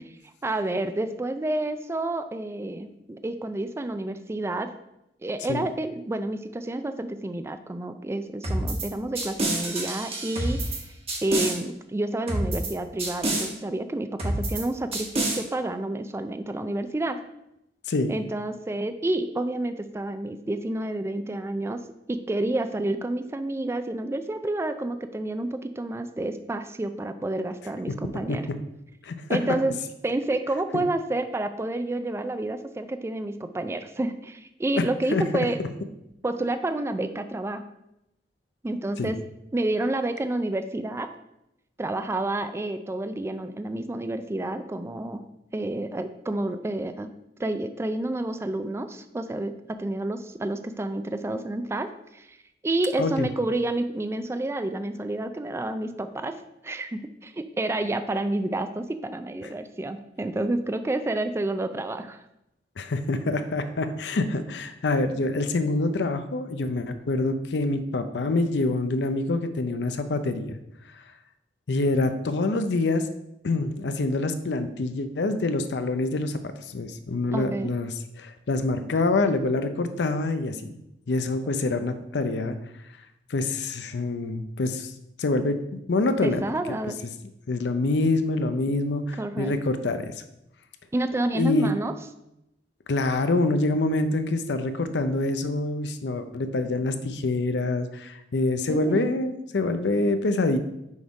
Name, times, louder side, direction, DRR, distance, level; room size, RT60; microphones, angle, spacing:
voice 1, 0.4-4.7 5.2-10.6 11.2-17.2 18.1-21.8 22.1-28.5 29.3-29.8 30.0-35.6 36.2-37.6 38.6-39.3 39.5-41.1 41.8-45.2 45.5-47.1 47.4-52.4 52.6-56.4 56.6-62.2 77.3-77.7 79.3-79.4 86.2-87.0 88.7-89.5 90.9-91.9 98.7-99.1, right 2 dB, 15° right, 10 dB, 0.3 m, -29 dB
sound 1, 8.4-8.9 9.2-10.8 11.1-11.6 12.3-12.7 13.0-13.5 14.2-14.6 14.9-15.4, right 1 dB, 35° right, 1.2 m, -27 dB
voice 2, 28.1-28.6 29.0-29.4 30.7-30.8 34.8-34.9 35.1-35.7 39.0-39.1 53.0-53.3 62.8-70.6 71.7-73.1 73.4-80.7 81.1-82.6 83.3-84.9 85.2-86.4 87.5-90.1 91.3-91.7 92.9-100.6, left 2 dB, 70° left, 9 dB, 0.5 m, -26 dB
6.2 x 3.6 x 4.7 m, 0.84 s
head